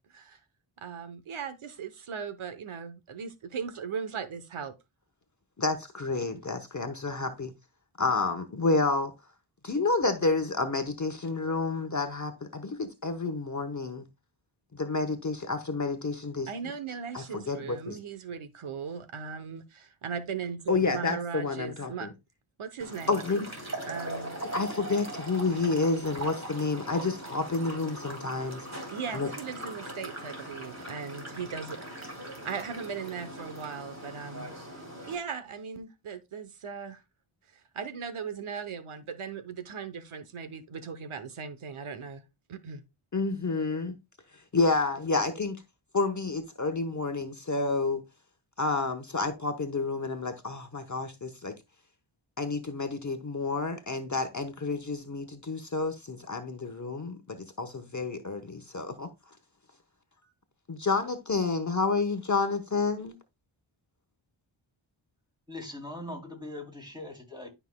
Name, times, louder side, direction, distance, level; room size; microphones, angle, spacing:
voice 1, 0.8-4.8 16.5-22.1 22.6-23.2 23.8-24.3 28.9-37.0 37.5-42.2 42.5-42.8, right 6 dB, 75° right, 0.9 m, -38 dB
voice 2, 5.6-7.5 8.0-9.1 9.6-14.0 14.7-16.5 17.1-18.0 20.7-22.1 23.1-23.5 24.5-29.3 43.1-44.0 44.5-45.6 45.9-48.0 48.6-51.5 52.4-59.1 60.7-63.2, left 3 dB, 35° left, 0.9 m, -29 dB
sound 1, 22.8-35.2, right 1 dB, 30° right, 3.0 m, -40 dB
voice 3, 65.5-67.5, left 1 dB, 10° right, 3.2 m, -41 dB
11.5 x 5.6 x 2.2 m
wide cardioid pair, 80°, 50 cm